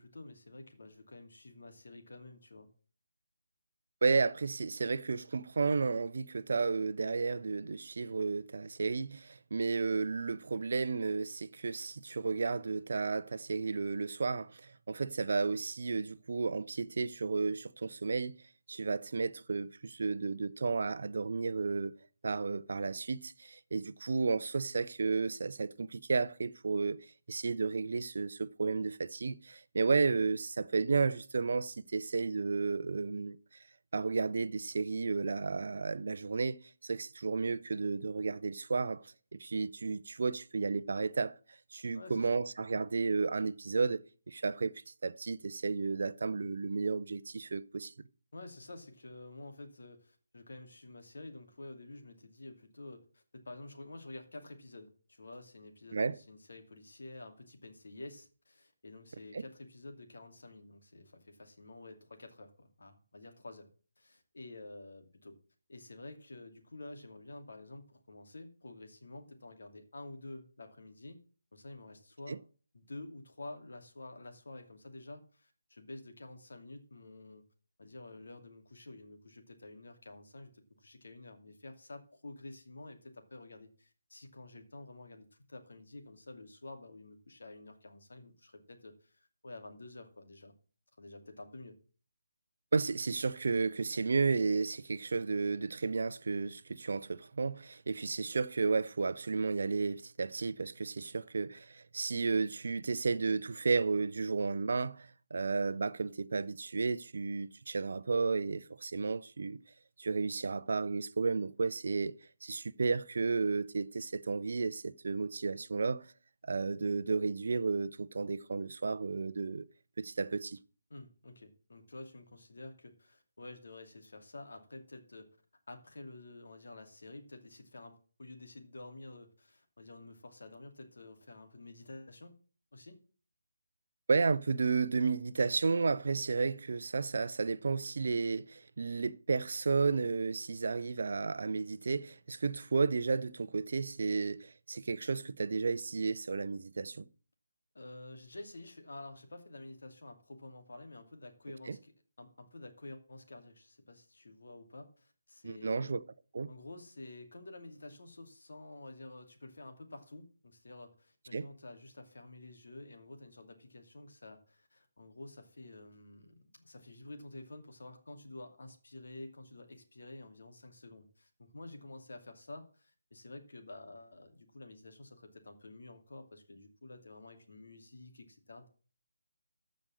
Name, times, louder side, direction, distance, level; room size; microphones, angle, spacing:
voice 1, 0.0-2.7 41.9-42.3 42.7-42.8 48.3-63.7 64.0-65.4 65.7-71.2 71.5-72.4 72.7-77.4 77.8-90.5 91.0-91.8 120.9-125.3 125.7-132.4 132.7-133.0 147.7-151.9 152.2-155.9 156.5-178.7, left 2 dB, 65° left, 2.5 m, -50 dB
voice 2, 4.0-18.4 18.7-22.0 22.2-33.4 33.9-39.0 39.4-41.4 41.7-47.9 55.9-56.2 59.3-59.4 72.3-72.4 92.7-109.6 110.0-116.1 116.5-119.7 120.0-120.6 134.1-147.1 151.7-151.8 155.4-156.0 156.3-156.5 161.3-161.5, right 4 dB, 60° right, 0.6 m, -32 dB
14.5 x 5.2 x 6.3 m
figure-of-eight pair, 155°, 0 cm